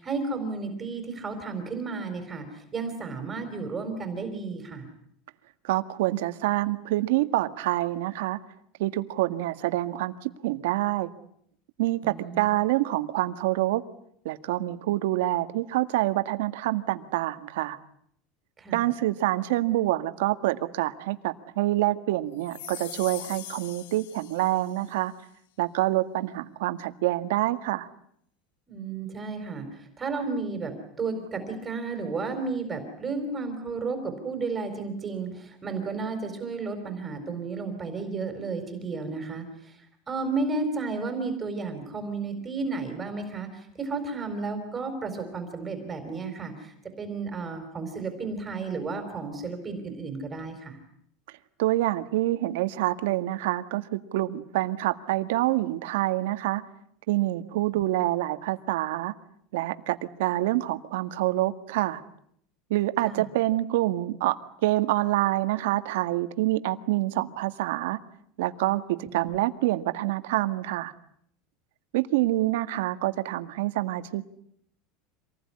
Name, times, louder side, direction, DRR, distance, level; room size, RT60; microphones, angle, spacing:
voice 1, 0.0-4.9 12.0-12.5 18.6-18.8 28.7-50.8 57.7-57.8 63.0-63.3 69.2-69.3, right 4 dB, 15° right, 6 dB, 4.3 m, -33 dB
voice 2, 5.6-8.4 8.8-11.1 11.8-13.8 14.3-17.8 18.7-25.1 25.6-27.9 51.6-56.6 57.1-59.1 59.5-62.0 62.7-68.0 68.4-70.9 71.9-74.3, right 16 dB, 80° right, 10 dB, 1.8 m, -26 dB
sound 1, 22.4-24.9, left 12 dB, 75° left, 1.7 m, -42 dB
27.0 x 20.0 x 9.8 m, 0.68 s
supercardioid pair, 165°, 0 cm